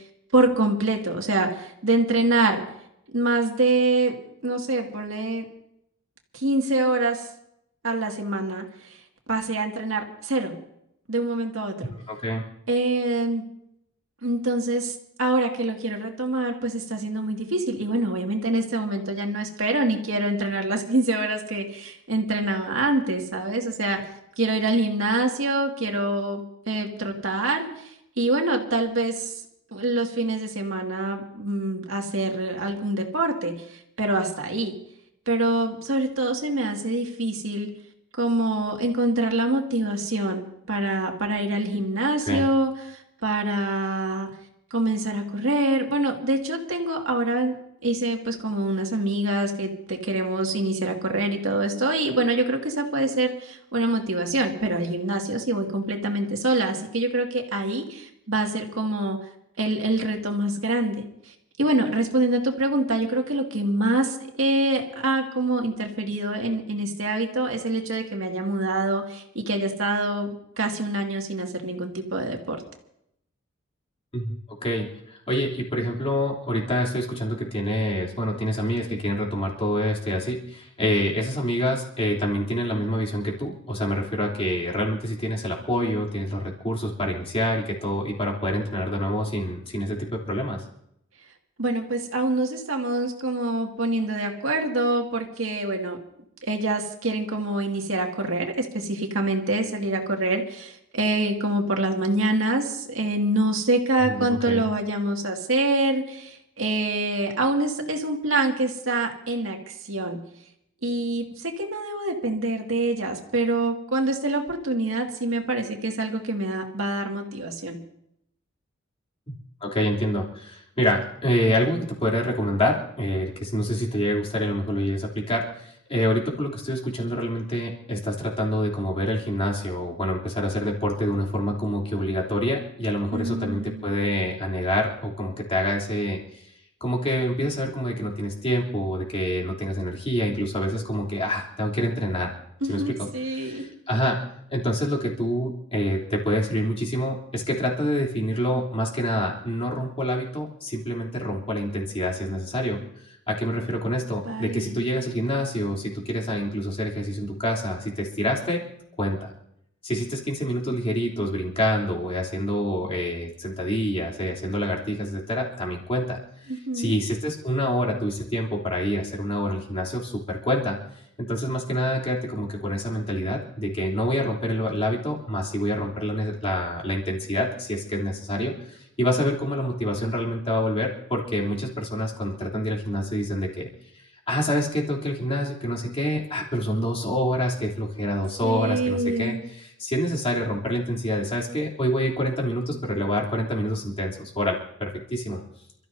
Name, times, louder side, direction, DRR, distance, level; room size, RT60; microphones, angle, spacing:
voice 1, 0.3-2.6 3.1-4.2 4.4-5.4 6.3-7.2 7.8-8.6 9.3-10.5 11.1-11.9 12.7-13.4 14.2-24.0 24.4-26.4 26.7-27.9 28.2-29.3 29.7-33.5 34.0-34.7 35.3-37.7 38.2-44.3 44.7-47.5 47.8-59.2 59.6-61.0 61.6-72.6 91.6-96.0 96.4-110.2 110.8-117.8 133.1-133.8 142.6-143.6 154.3-154.8 166.5-167.0 188.4-189.4, right 2 dB, 85° right, 2 dB, 2.2 m, -25 dB
voice 2, 11.8-12.4 42.3-42.5 74.1-90.6 104.0-104.6 119.3-136.5 136.8-142.3 142.7-143.1 143.3-144.2 144.5-158.6 159.0-159.3 159.8-170.8 171.2-183.7 184.3-195.4, equal, 30° left, -3 dB, 3.3 m, -27 dB
27.5 x 14.0 x 2.8 m, 0.75 s
head